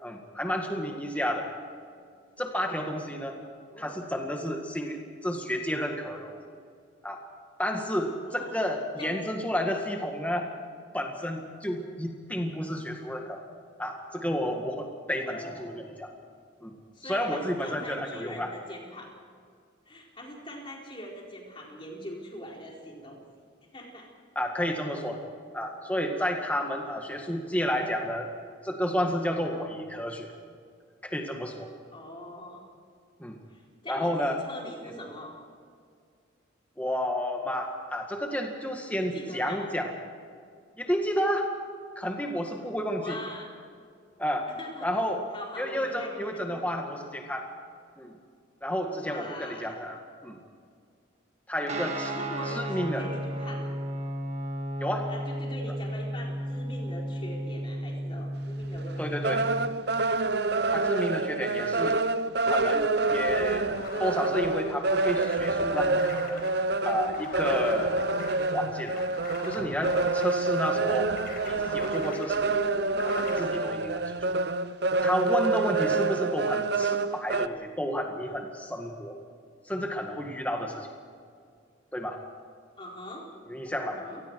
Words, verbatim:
嗯，还蛮出名一下的。这八条东西呢，它是真的是新，这学界认可的啊。但是这个延伸出来的系统呢，本身就一定不是学术认可啊。这个我我得很清楚的跟你讲。嗯，虽然我自己本身觉得很有用啊。它是站在巨人的肩膀研究出来的新东西。啊，可以这么说啊。所以在他们啊学术界来讲呢，这个算是叫做伪科学，可以这么说。哦。嗯。然后呢？测你是什么？我嘛啊，这个就就先讲讲，一定记得啊，肯定我是不会忘记。啊，然后因为因为真因为真的花很多时间看，嗯，然后之前我不跟你讲的，嗯，它有一个致命的，有啊。对对对，你讲到一半，致命的缺点啊，还是什么？致命的问题。对对对，它致命的缺点也是可能也多少是因为它不被学术认可啊一个关键，就是你在测试那时候，你有做过测试，你自己都已经很清楚。他问的问题是不是都很直白的东西，都很你很生活，甚至可能会遇到的事情，对吗？嗯哼。有印象吗？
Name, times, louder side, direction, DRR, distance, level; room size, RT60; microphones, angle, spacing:
voice 1, 0.0-1.5 2.4-3.4 3.8-6.4 7.0-7.2 7.6-10.5 10.9-13.4 13.8-16.1 16.6-16.8 17.0-18.5 24.4-25.2 25.5-28.3 28.6-30.3 31.0-31.7 33.2-33.4 33.9-34.4 34.8-34.9 36.8-39.9 40.8-41.5 42.0-43.2 44.2-44.5 44.8-45.2 45.6-47.5 48.0-48.2 48.6-50.0 50.2-50.4 51.5-52.1 52.5-53.0 54.8-55.1 59.0-59.5 60.7-62.0 62.4-63.7 64.0-66.5 66.8-68.0 68.5-69.0 69.4-71.1 71.4-72.6 73.0-74.3 75.0-79.2 79.7-80.9 81.9-82.2 83.5-84.0, equal, 5° left, 2 dB, 1.9 m, -31 dB
voice 2, 8.3-8.6 9.0-9.2 15.2-15.8 16.9-19.1 19.9-23.2 23.7-24.1 27.0-27.2 31.9-32.6 33.5-35.3 38.9-39.6 43.0-43.5 44.6-44.9 45.3-46.6 49.0-49.8 52.1-53.7 55.1-59.4 61.4-61.7 82.8-83.3 83.8-84.2, equal, 25° left, -2 dB, 4.5 m, -42 dB
Guitar, 51.7-59.7, equal, 35° right, 1.7 m, -34 dB
sound 1, 58.6-58.8 59.1-77.5, right 3 dB, 55° right, 0.7 m, -27 dB
sound 2, 63.3-73.4, left 2 dB, 50° left, 4.6 m, -43 dB
28.0 x 19.5 x 4.8 m, 2.1 s
head